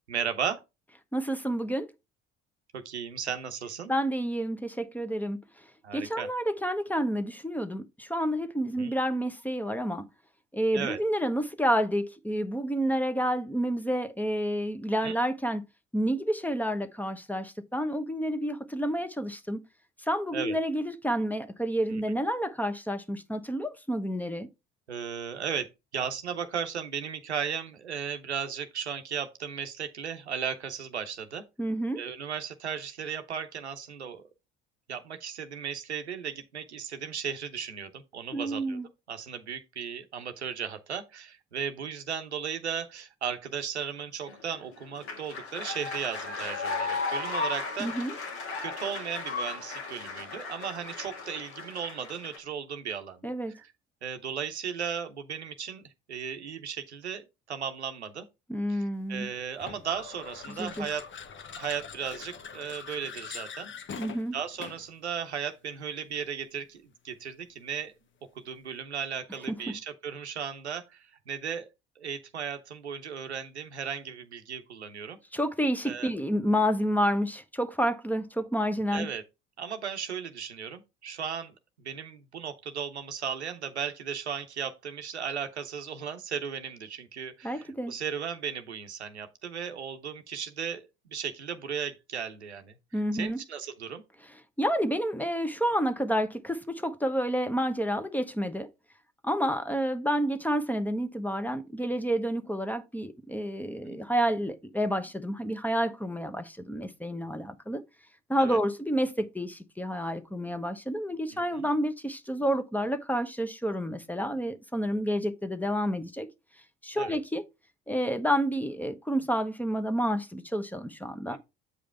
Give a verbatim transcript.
Merhaba. Nasılsın bugün? Çok iyiyim. Sen nasılsın? Ben de iyiyim, teşekkür ederim. Harika. Geçenlerde kendi kendime düşünüyordum. Şu anda Hı hepimizin hı. birer mesleği var ama, eee, Evet. bugünlere nasıl geldik? Eee, bugünlere gelmemize, eee, Hı hı. ilerlerken ne gibi şeylerle karşılaştık? Ben o günleri bir hatırlamaya çalıştım. Sen Evet. bugünlere gelirken me Hı kariyerinde hı. nelerle karşılaşmıştın? Hatırlıyor musun o günleri? Eee, evet. Ya, aslına bakarsan benim hikâyem, eee, birazcık şu anki yaptığım meslekle alakasız başladı. Hı hı. Eee, üniversite tercihleri yaparken aslında o yapmak istediğim mesleği değil de gitmek istediğim şehri düşünüyordum. Onu baz Hımm. alıyordum. Aslında büyük bir amatörce hata ve bu yüzden dolayı da arkadaşlarımın çoktan okumakta oldukları şehri yazdım tercih olarak. Bölüm olarak Hı da hı. kötü olmayan bir mühendislik bölümüydü ama, hani, çok da ilgimin olmadığı, nötr olduğum bir alandı. Evet. Eee, dolayısıyla bu benim için, eee, iyi bir şekilde tamamlanmadı. Hımm. Eee, ama daha sonrasında Üzücü. hayat hayat birazcık, eee, böyledir zaten. Hı hı. Daha sonrasında hayat beni öyle bir yere getir ki getirdi ki ne okuduğum bölümle alakalı bir iş yapıyorum şu anda ne de eğitim hayatım boyunca öğrendiğim herhangi bir bilgiyi kullanıyorum. Çok değişik Eee bir, iii, mazin varmış. Çok farklı, çok marjinal. Evet ama ben şöyle düşünüyorum, şu an benim bu noktada olmamı sağlayan da belki de şu anki yaptığım işle alakasız olan serüvenimdi. Çünkü Belki o de. serüven beni bu insan yaptı ve olduğum kişi de bir şekilde buraya geldi yani. Hı Senin hı. için nasıl durum? Yani, benim, eee, şu ana kadarki kısmı çok da böyle maceralı geçmedi. Ama, eee, ben geçen seneden itibaren geleceğe dönük olarak bir, eee, hayalle başladım. Ha bir hayal kurmaya başladım mesleğimle alakalı. Daha Evet. doğrusu bir meslek değişikliği hayali kurmaya başladım ve Hı geçen hı. yıldan beri çeşitli zorluklarla karşılaşıyorum mesela ve sanırım gelecekte de devam edecek. Şöyle Evet. ki, eee, ben bir, eee, kurumsal bir firmada maaşlı bir çalışanım şu Hı. anda.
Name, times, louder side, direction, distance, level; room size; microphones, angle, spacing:
voice 1, 0.1-0.6 2.7-3.9 5.8-6.3 8.8-8.9 10.7-11.0 15.0-15.2 20.3-20.6 21.9-22.0 24.9-31.4 32.0-34.2 34.9-38.8 39.1-47.9 48.6-53.2 53.5-53.6 54.0-58.3 58.7-61.0 61.6-63.7 64.3-67.9 68.3-71.7 72.0-75.2 75.8-76.1 78.9-79.2 79.6-92.8 93.1-94.0 103.9-104.0 108.4-108.6 111.3-111.7 116.9-117.2 121.3-121.4, right 7 dB, 90° right, 0.8 m, -36 dB
voice 2, 1.1-1.9 3.9-5.4 5.9-10.1 10.5-15.7 15.9-19.6 20.0-24.5 31.6-32.0 38.3-38.9 47.8-48.1 53.2-53.6 58.5-59.3 60.5-60.9 64.0-64.4 69.5-69.8 75.3-79.1 87.4-87.9 92.9-93.4 94.6-98.7 99.2-107.8 108.3-116.3 116.8-117.4 117.9-121.4, equal, 5° left, 1.0 m, -29 dB
sound 1, 44.3-52.4, left 4 dB, 75° left, 2.4 m, -35 dB
sound 2, 59.6-65.0, left 6 dB, 35° left, 1.0 m, -43 dB
8.2 x 5.0 x 3.3 m
figure-of-eight pair, 60°, 33 cm